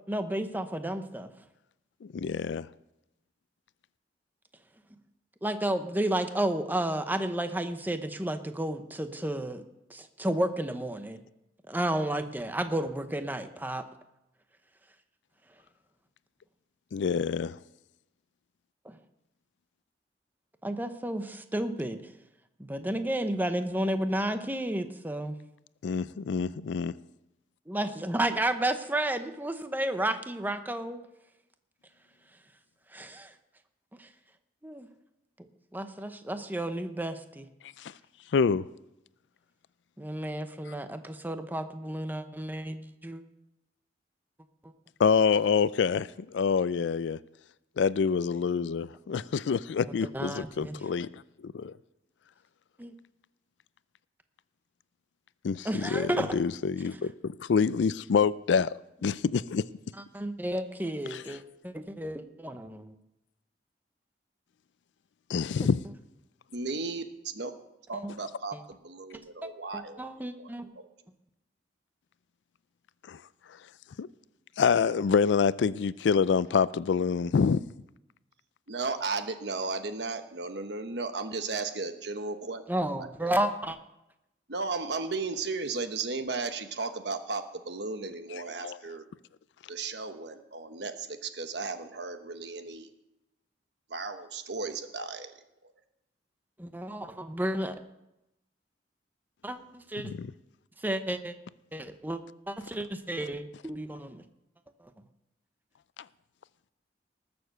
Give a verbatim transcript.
No, based off of dumb stuff. Yeah. Like they'll they like, oh, uh, I didn't like how you said that you like to go to to to work in the morning. I don't like that. I go to work at night, Pop. Yeah. Like that's so stupid. But then again, you got niggas on there with nine kids, so mm, mm, mm. like like our best friend, what's his name? Rocky Rocco. That's that's, that's your new bestie. Who? The man from that episode of Pop the Balloon I made you. Oh, okay. Oh, yeah, yeah. That dude was a loser. He was a complete loser. Yeah, dude said you were completely smoked out. I'm their kid. One of them. Me, no, talk about Pop the Balloon in a while. Uh, Brandon, I think you kill it on Pop the Balloon. No, I didn't. No, I did not. No, no, no, no. I'm just asking a general question. Oh, bro. No, I'm I'm being serious. Like, does anybody actually talk about Pop the Balloon anymore after the show went on Netflix? Because I haven't heard really any viral stories about it anymore. No, Brandon. I just said, look, I just said, we gonna.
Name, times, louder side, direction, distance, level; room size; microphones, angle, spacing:
voice 1, 0.1-1.3 5.4-9.6 9.9-11.2 11.7-13.8 18.8-19.0 20.6-22.0 22.6-25.4 27.7-31.0 32.9-33.3 34.0-34.1 34.6-34.9 35.7-37.5 40.0-43.2 44.6-44.7 50.1-50.8 52.8-52.9 55.6-56.4 60.1-62.9 67.9-68.1 69.4-70.7 82.7-83.8 96.6-97.7 99.4-100.1 100.8-101.3 101.7-102.2 102.5-104.2, right 1 dB, 10° right, 0.8 m, -32 dB
voice 2, 2.0-2.7 16.9-17.6 25.8-26.9 37.8-37.9 38.3-38.7 45.0-47.2 47.8-51.1 51.4-51.7 55.4-59.7 61.1-61.2 65.3-65.8 73.1-73.2 74.0-74.1 74.6-77.6 88.6-88.8 100.0-100.3, left 6 dB, 80° left, 0.4 m, -26 dB
voice 3, 66.5-67.5 67.9-70.1 70.4-70.9 78.7-82.6 83.0-83.3 84.5-89.1 89.7-92.9 93.9-95.3 95.6-95.7, right 3 dB, 70° right, 1.2 m, -35 dB
19.5 x 6.9 x 6.7 m
head